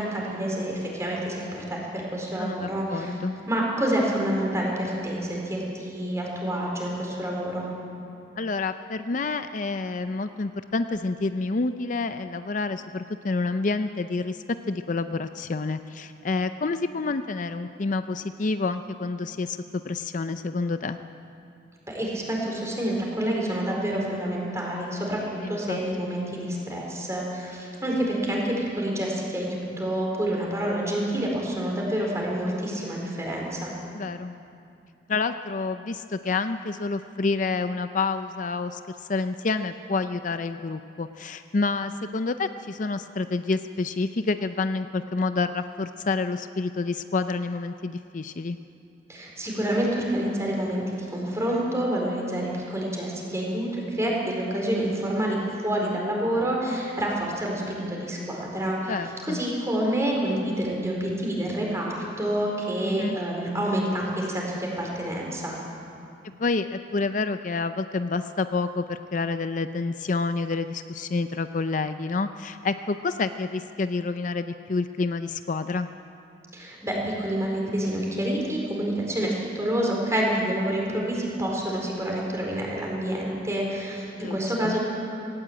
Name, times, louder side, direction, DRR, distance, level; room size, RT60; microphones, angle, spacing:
voice 1, 0.0-3.1 3.5-7.7 21.9-33.7 49.1-59.0 59.3-65.5 76.5-84.8, right 1 dB, 15° right, -2 dB, 4.6 m, -28 dB
voice 2, 2.4-3.4 8.4-21.0 25.4-26.1 33.9-34.3 35.1-48.6 58.9-59.4 62.9-63.2 66.2-75.9 84.2-84.8, left 3 dB, 45° left, 10 dB, 0.5 m, -28 dB
17.5 x 17.5 x 8.8 m, 2.6 s
head